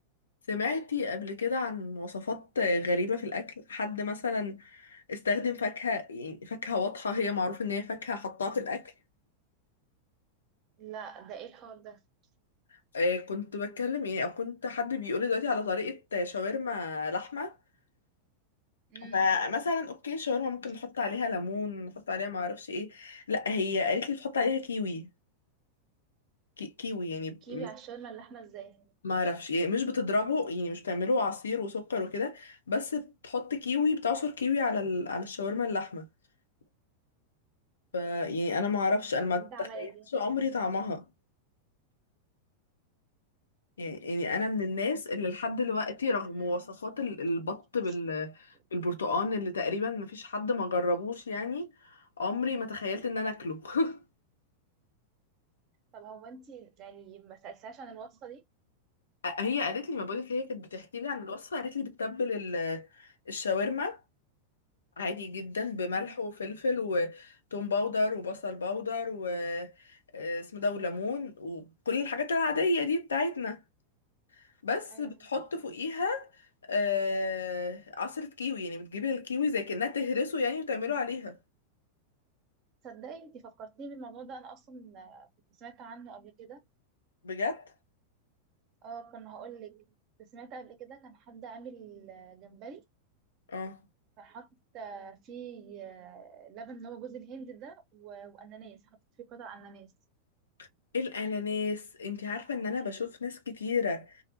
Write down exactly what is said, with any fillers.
سمعتي قبل كده عن مواصفات غريبة في الأكل؟ حد مثلا استخدم فاكهة، يعني فاكهة واضحة هي معروف إن هي فاكهة حطها في الأكل؟ لا، ده ايه الحوار ده؟ آه كنت بتكلم إيه، أو كنت حد بيقول دلوقتي على طريقة شاورما لحمة. امم. فمثلا أوكي، شاورما ممكن نحط عليها ليمون، نحط عليها معرفش إيه. لا، هي قالت لي تحط عليها كيوي. كي كيوي يعني. كيوي على الشاورما اللحمه ازاي؟ ما اعرفش يعني، مش بتضربه يعني، مش بتعمله عصير وسكر وكده. بس بتحط كيوي، بتعصر كيوي على ال... على الشاورما اللحمه. ف يعني انا ما اعرفش، انا ما جديدة عليا دي. تخيلتش عمري طعمها. يعني يعني انا من الناس اللي لحد دلوقتي رغم امم. وصفات ال- البط بال... بالبرتقال اللي تقريبا ما فيش حد ما جربوش يعني. عمري ما تخيلت ان انا اكله. طب هو انت يعني ما سألتهاش عن الوصفه دي؟ هي قالت لي، ما بقولك، هي كانت بتحكي لي عن الوصفه، قالت لي بتتبل ال- الشاورما عادي جدا بملح وفلفل وتوم باودر وبصل باودر و آه، اسمه ده وليمون وكل الحاجات العادية دي بتاعتنا. بس ايوه. بتحط فوقيها آه، عصرة كيوي، يعني بتجيبي الكيوي زي كأنها تهرسه يعني وتعمله عليها. تصدقي انت فكرتيني بالموضوع ده، انا اصلا كنت سمعت عنه قبل كده. بجد؟ اه، كان هقول لك. كنت سمعت قبل كده كان حد عامل جمبري. اه. كان حاطط فيه لبن اللي هو جوز الهند ده و- واناناس، حاطط فيه قطع اناناس. الاناناس، انت عارفة ان انا بشوف ناس كتيرة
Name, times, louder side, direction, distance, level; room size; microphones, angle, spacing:
voice 1, 0.5-8.9 12.9-17.6 19.1-25.1 26.6-27.7 29.0-36.1 37.9-41.0 43.8-51.7 52.2-54.0 59.2-64.0 65.0-69.7 70.1-73.6 74.6-76.3 76.7-81.3 87.2-87.7 93.5-93.8 100.9-104.1, left 4 dB, 70° left, 0.6 m, -31 dB
voice 2, 10.8-12.0 18.9-19.5 27.4-28.9 39.3-40.1 46.4-46.7 55.9-58.4 65.8-66.2 74.9-75.3 80.9-81.0 82.8-85.3 85.6-86.6 88.8-89.9 90.2-92.8 94.2-94.5 94.7-99.9 102.8-103.1, right 6 dB, 35° right, 0.7 m, -46 dB
2.5 x 2.0 x 2.6 m
figure-of-eight pair, 90°, 0 cm